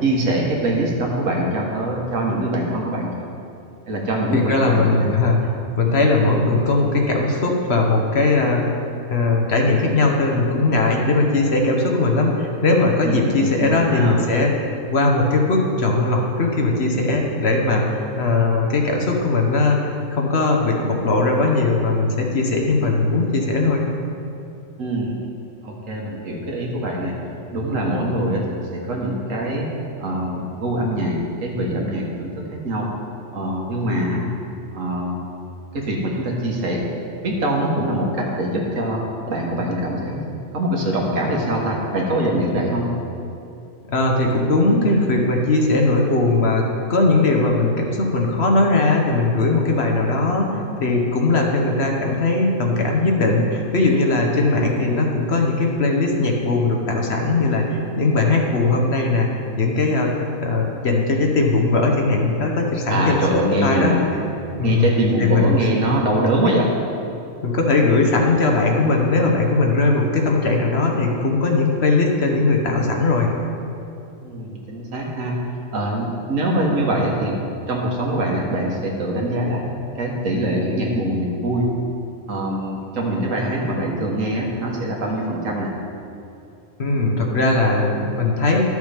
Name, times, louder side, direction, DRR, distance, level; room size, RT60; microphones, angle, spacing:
voice 1, 0.0-3.3 3.9-5.1 13.0-14.2 24.8-25.2 25.6-27.2 27.5-28.5 28.7-29.7 30.0-32.3 32.6-32.9 33.3-34.2 34.7-35.2 35.7-36.8 37.2-40.2 40.5-42.9 62.9-64.0 64.6-66.7 74.2-75.4 75.7-77.4 77.7-79.6 80.0-81.7 82.3-85.7, right 1 dB, 75° right, -1 dB, 1.7 m, -23 dB
voice 2, 4.3-5.4 5.8-8.6 9.1-19.8 20.1-23.8 34.1-34.2 43.9-59.3 59.6-60.1 60.4-63.2 63.6-64.0 64.5-64.9 65.2-65.6 67.4-73.3 86.8-88.6, left 3 dB, 55° left, 0 dB, 1.2 m, -19 dB
13.0 x 6.4 x 3.4 m, 2.7 s
omnidirectional pair, 1.4 m